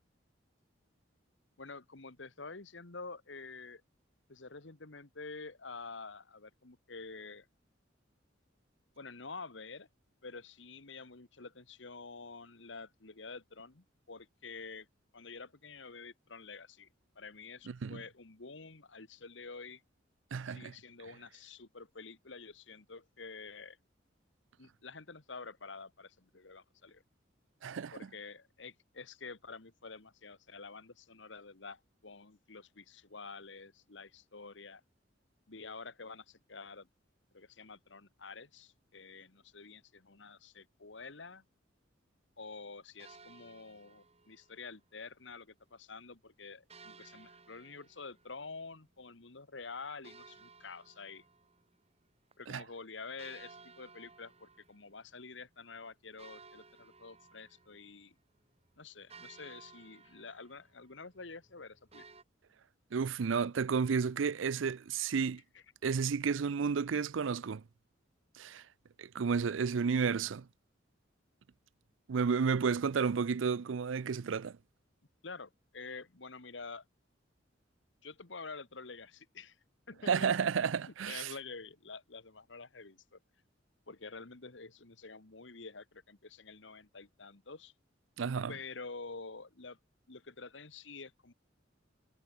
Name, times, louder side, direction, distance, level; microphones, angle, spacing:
voice 1, 1.6-3.8 4.3-7.5 8.9-9.9 10.2-14.9 15.1-16.9 17.1-19.8 20.5-23.8 24.6-27.0 27.9-34.8 35.5-36.9 37.3-41.4 42.4-51.2 52.4-58.1 58.8-62.0 65.5-65.6 75.2-76.8 78.0-79.6 79.9-80.1 80.9-83.2 83.9-87.7 88.5-89.8 90.1-91.3, left 4 dB, 70° left, 1.7 m, -48 dB
voice 2, 17.7-18.0 20.3-20.7 27.6-27.9 52.5-52.6 62.9-65.4 65.8-67.6 68.4-68.6 69.0-70.5 72.1-74.5 80.1-81.3 88.2-88.5, right 6 dB, 85° right, 0.5 m, -32 dB
sound 1, 43.0-44.7 46.7-49.1 50.0-52.0 52.3-52.4 53.2-55.2 55.6-55.7 56.2-62.2, right 5 dB, 35° right, 4.5 m, -58 dB
head